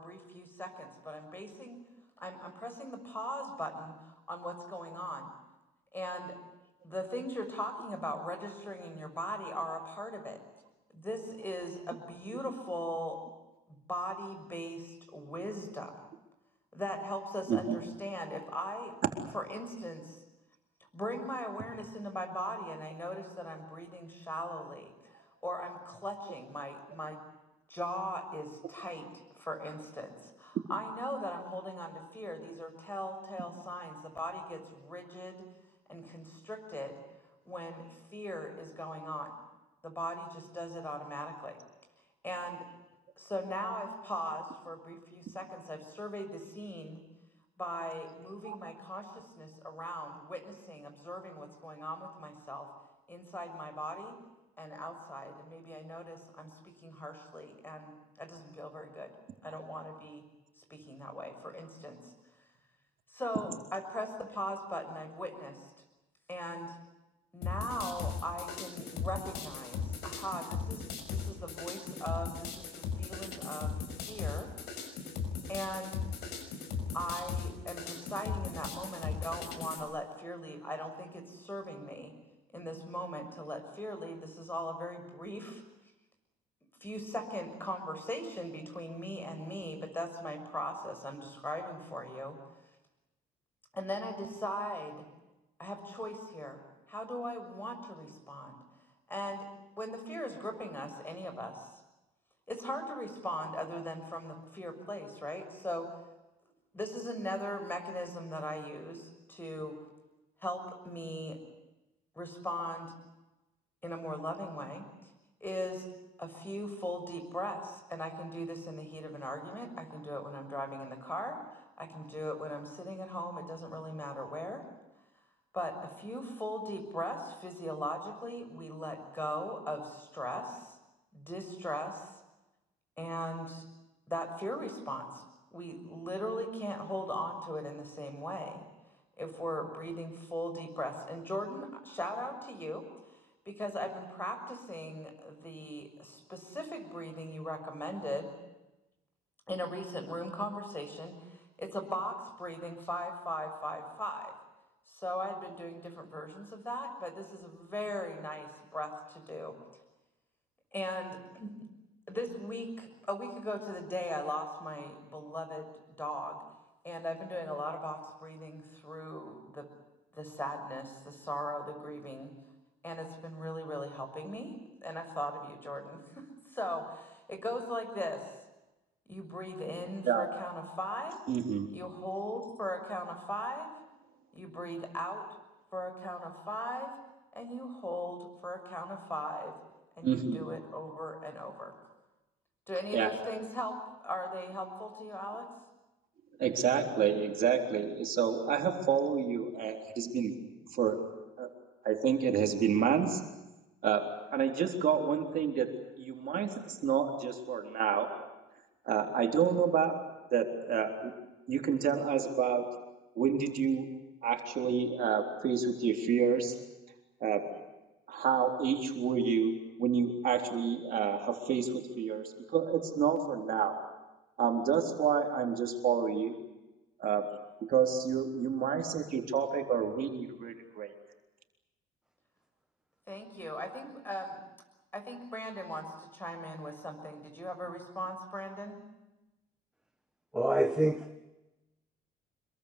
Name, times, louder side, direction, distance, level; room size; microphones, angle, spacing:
voice 1, 0.0-1.8 2.2-5.3 5.9-6.4 6.8-10.4 10.9-13.2 13.7-16.0 16.7-19.0 19.3-20.2 20.9-27.2 27.7-29.1 29.3-35.4 35.9-37.0 37.4-39.3 39.8-41.6 42.2-42.6 43.2-47.0 47.6-52.7 53.1-54.2 54.6-59.1 59.4-60.2 60.6-62.1 63.1-65.7 66.3-66.8 67.3-74.5 75.5-76.0 76.9-82.2 82.5-85.6 86.8-92.4 93.7-95.0 95.6-96.6 96.9-98.6 99.1-99.5 99.7-101.8 102.5-105.9 106.7-109.8 110.4-111.4 112.1-112.9 113.8-115.1 115.4-115.9 116.2-124.6 125.5-130.8 131.1-132.2 133.0-133.6 134.1-135.2 135.5-138.7 139.2-143.2 143.5-148.3 149.5-154.3 154.9-159.6 160.7-161.5 162.1-165.7 166.0-166.4 166.8-169.7 170.1-172.3 172.8-178.3 179.1-181.2 181.7-183.7 184.3-185.3 185.7-187.0 187.3-189.6 190.0-191.7 192.7-193.8 194.0-195.5 233.1-234.4 234.9-238.8, equal, 10° left, 6.4 m, -39 dB
sound 1, 67.4-79.8, left 6 dB, 85° left, 6.2 m, -38 dB
voice 2, 181.3-181.7 190.0-190.5 192.9-193.1 196.4-200.3 200.7-201.0 201.4-201.5 201.8-203.2 203.8-204.0 204.3-205.7 206.0-208.1 208.9-210.0 210.3-211.1 211.5-212.7 213.2-213.9 214.2-216.6 217.2-217.4 218.1-219.5 219.8-223.8 224.4-226.4 227.0-227.3 227.6-230.9, right 7 dB, 55° right, 3.8 m, -29 dB
voice 3, 240.3-241.2, right 1 dB, 5° right, 1.2 m, -27 dB
27.0 x 22.5 x 8.3 m
cardioid pair, 110°, 17 cm